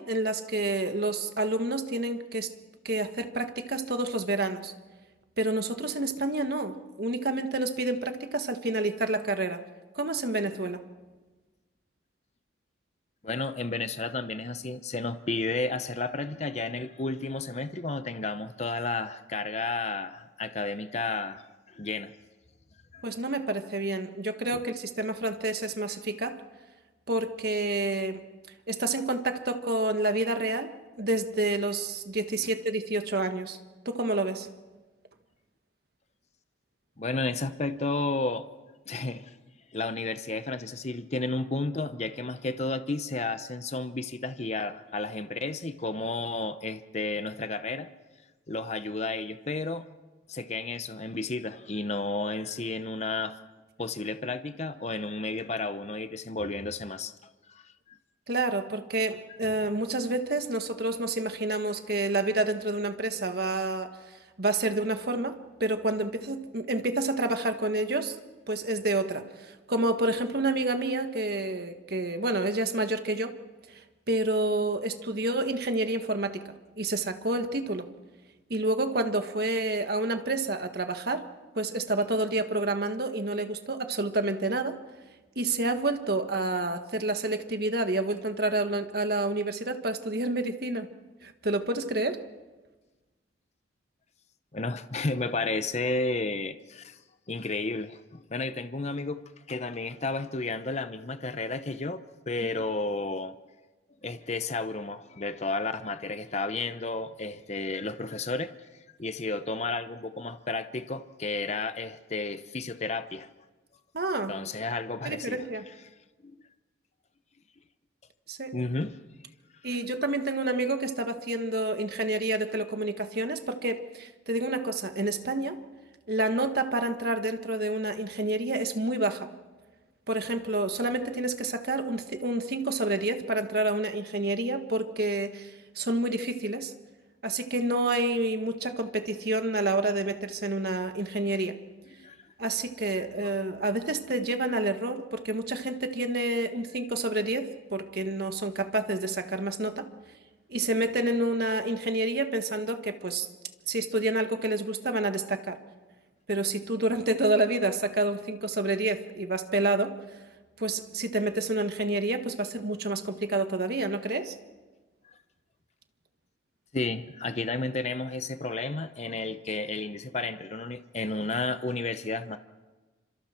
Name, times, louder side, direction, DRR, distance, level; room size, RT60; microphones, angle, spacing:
voice 1, 0.0-2.5 2.8-4.7 5.4-9.6 9.9-10.8 23.0-26.4 27.1-28.2 28.7-30.7 31.0-33.6 33.8-34.5 58.3-63.9 64.4-68.2 68.5-73.3 73.7-73.8 74.1-77.9 78.5-81.2 81.5-84.7 85.3-90.9 91.2-92.2 113.9-114.3 115.0-115.7 118.3-118.5 119.6-125.6 126.1-129.3 130.1-136.7 137.2-141.5 142.4-149.9 150.5-153.3 153.7-155.6 156.3-159.9 160.6-164.3, right 2 dB, 55° right, 7 dB, 1.6 m, -29 dB
voice 2, 13.2-22.1 22.9-23.0 24.5-24.6 37.0-38.5 38.9-39.4 39.7-47.9 48.5-49.9 50.3-53.4 53.8-58.0 94.5-97.0 97.3-99.2 99.5-103.4 104.0-108.5 109.0-113.3 114.3-115.4 116.2-116.4 118.5-119.0 119.7-119.8 142.0-142.2 143.0-143.1 165.0-165.1 166.7-172.4, left 3 dB, 35° left, 11 dB, 0.7 m, -32 dB
30.0 x 26.0 x 4.5 m, 1.2 s
head